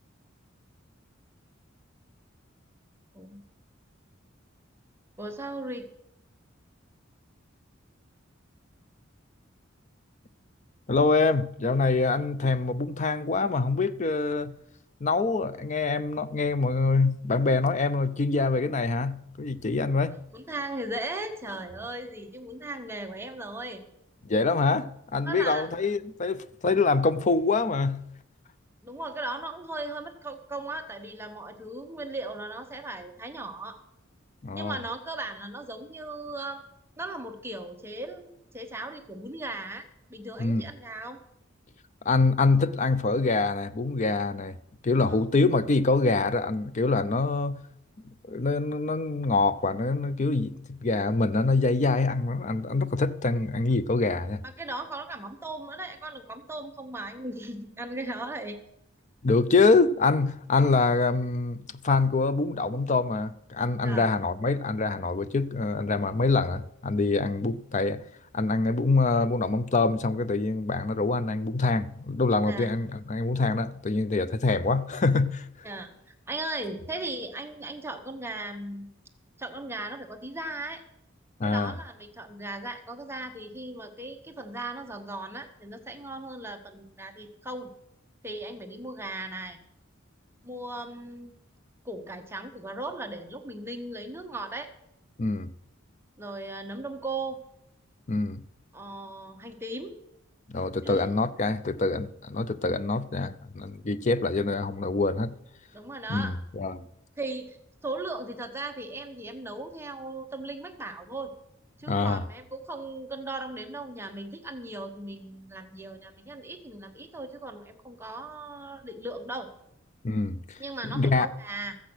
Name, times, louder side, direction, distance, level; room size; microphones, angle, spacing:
voice 1, 5.2-5.9 20.0-23.8 25.2-25.7 28.8-33.8 34.5-36.6 37.0-41.2 45.1-45.2 54.4-58.6 63.8-64.1 72.4-72.7 75.6-78.9 79.4-80.8 81.4-87.7 88.2-89.6 90.4-91.3 91.8-94.7 96.2-97.4 98.7-100.0 100.8-101.1 105.7-106.4 107.2-107.6 107.8-111.3 111.8-119.5 120.6-121.8, right 2 dB, 10° right, 0.9 m, -37 dB
voice 2, 10.9-14.5 15.0-20.2 24.2-28.0 34.4-34.8 40.4-40.6 42.0-44.6 44.8-47.6 48.2-54.4 59.2-68.0 68.3-75.5 81.4-81.7 95.2-95.5 98.1-98.4 100.5-105.4 106.1-106.8 111.9-112.2 120.0-121.3, left 3 dB, 35° left, 0.5 m, -25 dB
14.0 x 8.2 x 6.1 m
head